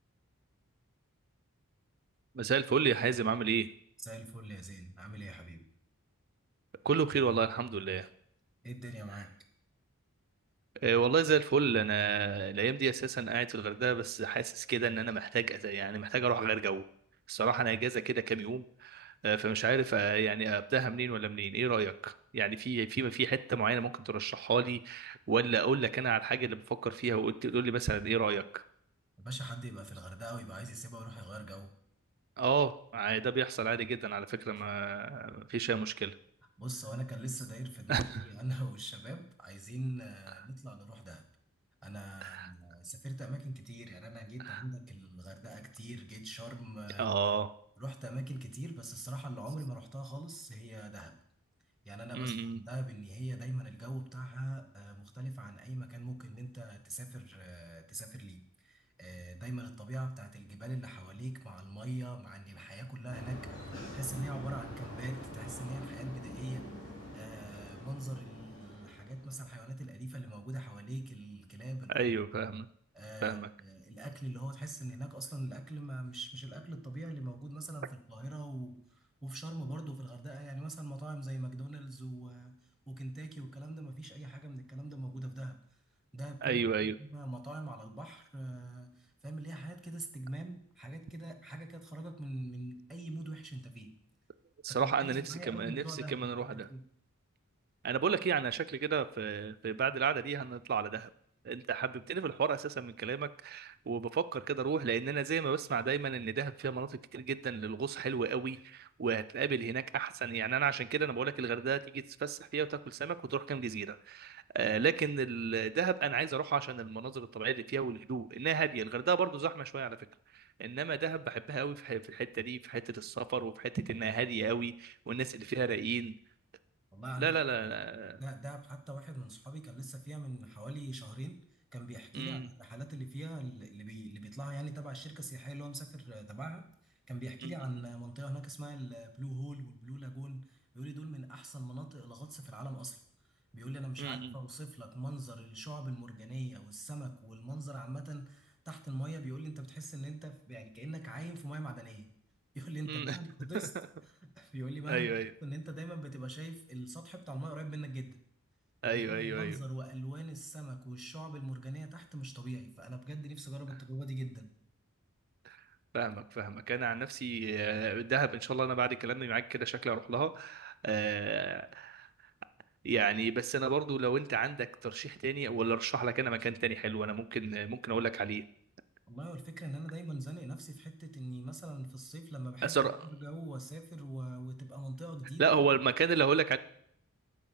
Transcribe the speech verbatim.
مساء الفل يا حازم، عامل ايه؟ مساء الفل يا زين، عامل ايه يا حبيبي؟ كله بخير والله، الحمد لله. ايه الدنيا معاك؟ أه والله زي الفل. انا الايام دي اساسا قاعد في الغردقه، بس حاسس كده ان انا محتاج أز- يعني محتاج اروح غير جو. الصراحه انا اجازه كده كام يوم. أه فمش عارف، أه يعني ابداها منين ولا منين؟ ايه رايك؟ يعني في في في حته معينه ممكن ترشحها لي، ولا اقول لك انا على الحاجه اللي بفكر فيها وقلت تقول لي مثلا ايه رايك؟ يا باشا، حد يبقى في الغردقه ويبقى عايز يسيبها ويروح يغير جو؟ اه ع- ده بيحصل عادي جدا على فكره، ما فيش اي مشكله. بص، هو انا كان لسه داير في دماغي انا والشباب عايزين آه، نطلع نروح دهب. انا آه، سافرت اماكن كتير، يعني انا جيت عندك الغردقه كتير، جيت شرم، آه، اه. رحت اماكن كتير، بس الصراحه اللي عمري ما رحتها خالص هي دهب. يعني انا بسمع عن امم. دهب ان هي دايما الجو بتاعها آه، مختلف عن اي مكان ممكن ان انت تسافر آه، تسافر ليه. آه، دايما الطبيعه بتاعت الجبال اللي حواليك مع الميه، مع ان الحياه كلها هناك تحس ان هي عباره عن كامبات، تحس ان هي الحياه البدائيه. آه، منظر الحاجات مثلا الحيوانات الاليفه اللي موجوده حواليك، الكلاب، القطط. ايوه فاهمك. آه، فاهمك. الاكل اللي هو تحس ان هناك اصلا الاكل ما مش مش الاكل الطبيعي اللي موجود مثلا في القاهره و... وفي شرم برضه وفي الغردقه، يعني مثلا مطاعم زي ماكدونالدز و... وكنتاكي والكلام ده، ما فيش اي حاجه من الكلام ده موجوده في دهب. دهب كل ايوه ايوه. مطاعم على البحر، آه، فاهم اللي هي حاجات كده استجمام، حاجات كده، حاجه كده تخرجك من من اي مود وحش انت فيه. فكنت الصراحه انا عايز نفسي اتهيأ قوي كمان لموضوع نفسي دهب كمان ده، ايه اروح رايك ده. فيه؟ انا بقول لك ايه، انا شكل كده في, في بعد القعده دي هنطلع على دهب. انت حببتني في الحوار اساسا من كلامك، وبفكر كده اروح، لان انا زي ما بسمع دايما ان دهب فيها مناطق كتير جدا للغوص حلوه قوي، وهتقابل هناك احسن. يعني انا عشان كده انا بقول لك الغردقه تيجي تتفسح فيها وتاكل سمك وتروح كام جزيره. آه لكن الدهب انا عايز اروح عشان المناظر الطبيعيه اللي فيها والهدوء، انها هاديه. الغردقه برضو زحمه شويه على فكره، انما دهب بحبها قوي في ح- في الحته دي، في حته السفر، وفي حته انها هاديه قوي، والناس اللي فيها رايقين. والله لا عندك لا لا, لا. ده ده حتى واحد من صحابي كان لسه فيها من حوالي شهرين، كان بيحكي لي عن امم. الرحلات اللي فيها، اللي بي اللي بيطلعها يعني تبع الشركه السياحيه اللي هو مسافر تبعها. كان بيحكي لي عن منطقه هناك اسمها البلو هول والبلو لاجون. بيقول لي دول من احسن مناطق الغطس في العالم اصلا. بيقول لي انا مش عارف امم. اوصف لك منظر الشعب المرجانيه والسمك والمنظر عامه تحت الميه. بيقول لي انت بتحس ان انت في- يعني كانك عايم في ميه معدنيه. بيقول لي انت أمم. مهما غطست، بيقول لي مهما ايوه ايوه. غطست ان انت دايما بتبقى شايف السطح بتاع الميه قريب منك جدا. وبيقول ايوه لي ايوه ايوه. منظر والوان السمك والشعب المرجانيه تحت مش طبيعي، فانا بجد نفسي اجرب التجربه دي جدا. فاهمك فاهمك. انا عن نفسي آه، الدهب ان شاء الله انا بعد كلامي معاك كده شكلي اروح لها. آه، يعني بس انا برضو لو انت عندك ترشيح تاني، ولا ارشح لك انا مكان تاني حلو، انا ممكن ممكن اقول لك عليه. والله هو الفكره ان انا دايما زانق نفسي في حته اني مثلا في الصيف لما بحب أسر... اغير جو واسافر و... وتبقى منطقه لا، جديده. هو المكان اللي هقول لك عليه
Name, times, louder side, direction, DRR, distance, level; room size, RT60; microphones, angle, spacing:
voice 1, 2.3-3.7 6.8-8.1 10.8-16.9 17.3-28.6 32.4-36.1 37.9-38.2 42.2-42.5 44.5-44.6 47.0-47.5 52.1-52.6 71.9-72.7 73.2-73.5 86.4-87.0 94.6-96.7 97.8-101.1 101.4-120.0 120.6-126.2 127.2-128.2 132.1-132.5 137.4-137.5 144.0-144.3 152.9-153.2 154.9-155.3 158.8-159.6 165.5-165.6 165.9-172.1 172.8-178.4 182.6-183.0 185.4-186.6, right 6 dB, 45° right, 14 dB, 0.3 m, -32 dB
voice 2, 4.0-5.7 8.6-9.3 29.2-31.7 36.6-41.2 41.8-47.1 47.8-51.1 51.8-72.1 72.9-78.8 79.2-82.6 82.9-85.6 86.1-86.6 87.0-94.0 94.7-96.8 126.9-131.4 131.7-143.0 143.5-152.1 152.5-153.7 154.2-158.2 158.8-164.5 179.1-185.7, right 1 dB, ahead, 6 dB, 1.0 m, -43 dB
sound 1, 63.1-69.6, equal, 60° left, 3.1 m, -46 dB
12.5 x 4.5 x 5.6 m, 0.70 s
head